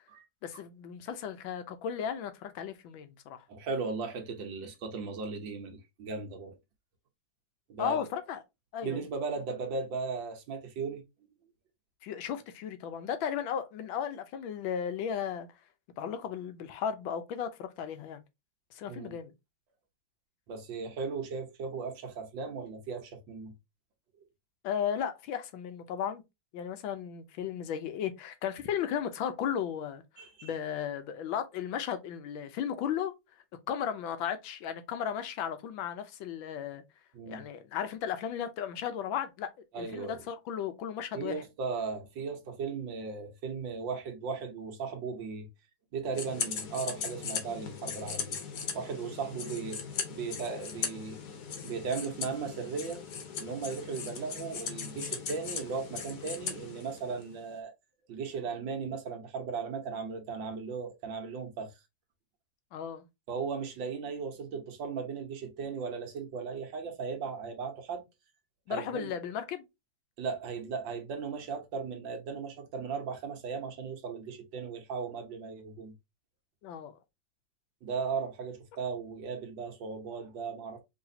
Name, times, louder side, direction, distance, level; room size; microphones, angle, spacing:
voice 1, 0.4-3.4 7.8-8.4 8.7-9.0 12.0-15.5 16.0-18.2 18.7-19.3 24.6-26.2 26.5-30.0 30.4-33.1 33.7-36.8 37.3-39.5 39.7-41.4 62.7-63.1 68.7-69.6 76.6-77.0, left 8 dB, 85° left, 1.5 m, -35 dB
voice 2, 3.5-6.6 7.7-8.1 8.8-11.0 18.9-19.2 20.5-23.5 30.2-30.5 37.1-37.4 39.7-40.2 41.1-45.5 45.9-48.4 48.7-49.8 50.1-51.2 51.6-53.0 53.4-57.7 58.1-61.7 63.3-68.0 68.7-69.1 70.2-75.9 77.8-80.8, right 5 dB, 75° right, 1.7 m, -37 dB
sound 1, 46.1-57.4, left 6 dB, 65° left, 1.3 m, -38 dB
4.9 x 3.3 x 2.7 m
omnidirectional pair, 2.1 m